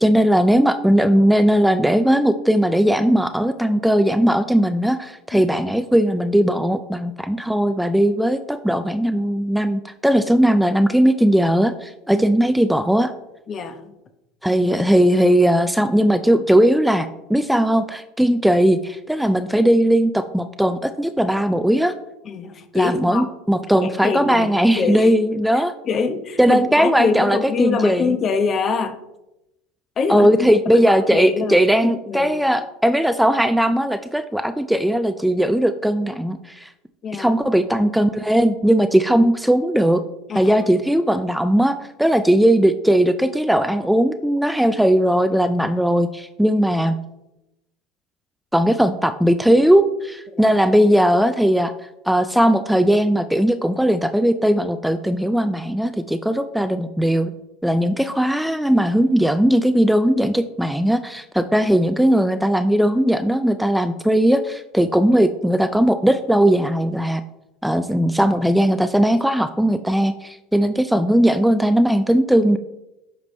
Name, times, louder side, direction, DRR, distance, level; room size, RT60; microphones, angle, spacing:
voice 1, 0.0-13.1 14.4-22.0 22.7-25.7 26.4-28.1 30.1-36.7 37.1-40.0 40.3-47.0 48.5-51.7 52.1-57.3 57.6-67.2 67.6-72.6, equal, ahead, 10 dB, 0.4 m, -18 dB
voice 2, 13.5-13.9 22.2-23.3 23.8-24.5 24.8-25.1 25.5-29.0 30.0-30.5 30.7-32.4 37.0-37.3 40.3-40.5 50.3-50.4, left 5 dB, 40° left, 9 dB, 0.9 m, -25 dB
9.7 x 5.2 x 3.2 m, 0.92 s
hypercardioid pair, 75°, 0 cm